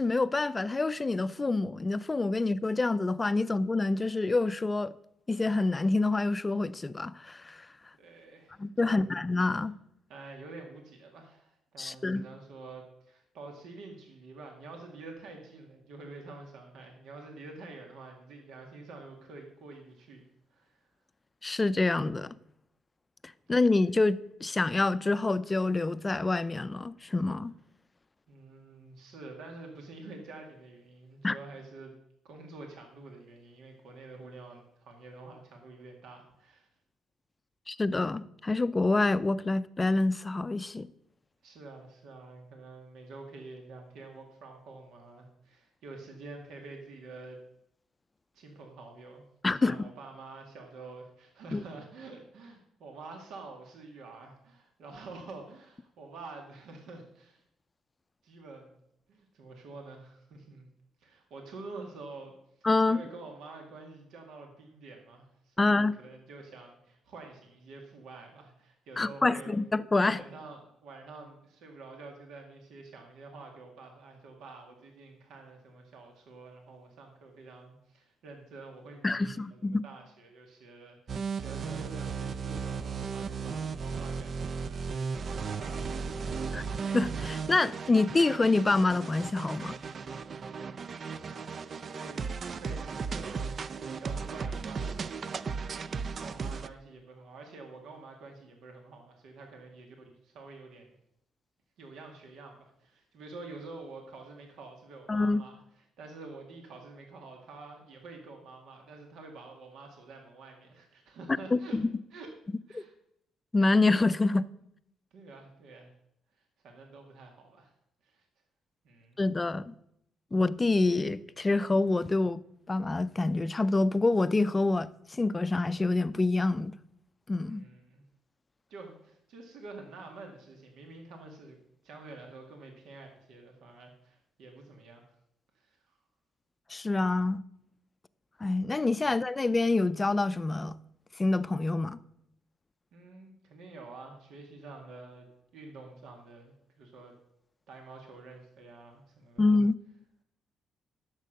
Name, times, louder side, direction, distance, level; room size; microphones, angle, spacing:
voice 1, 0.0-4.9 5.3-7.6 8.6-9.7 11.8-12.2 21.4-22.3 23.5-27.5 31.2-31.4 37.7-40.9 49.4-49.8 51.5-51.6 62.6-63.0 65.6-65.9 69.0-70.2 79.0-79.8 86.5-86.6 86.9-89.7 105.1-105.4 111.5-111.9 113.5-114.5 119.2-119.7 120.3-122.4 122.7-126.7 127.3-127.6 136.7-137.4 138.4-140.8 141.2-142.0 149.4-149.8, left 3 dB, 20° left, 0.5 m, -27 dB
voice 2, 8.0-9.1 10.1-20.2 20.5-20.8 28.3-31.9 32.2-36.7 41.4-47.4 48.3-57.4 58.2-58.8 59.1-60.7 61.0-62.3 62.8-69.6 70.0-86.4 90.7-93.6 94.0-95.6 96.2-100.9 101.8-111.8 112.1-112.3 112.7-112.9 115.1-115.9 116.6-117.7 118.0-118.2 118.8-119.2 127.5-128.0 128.7-131.6 131.8-135.0 135.6-135.8 142.9-145.3 145.5-147.1 147.7-149.4, right 3 dB, 80° right, 2.0 m, -48 dB
sound 1, 81.1-96.7, right 5 dB, 45° right, 0.5 m, -36 dB
11.0 x 7.3 x 6.5 m
cardioid pair, 90°, 0 cm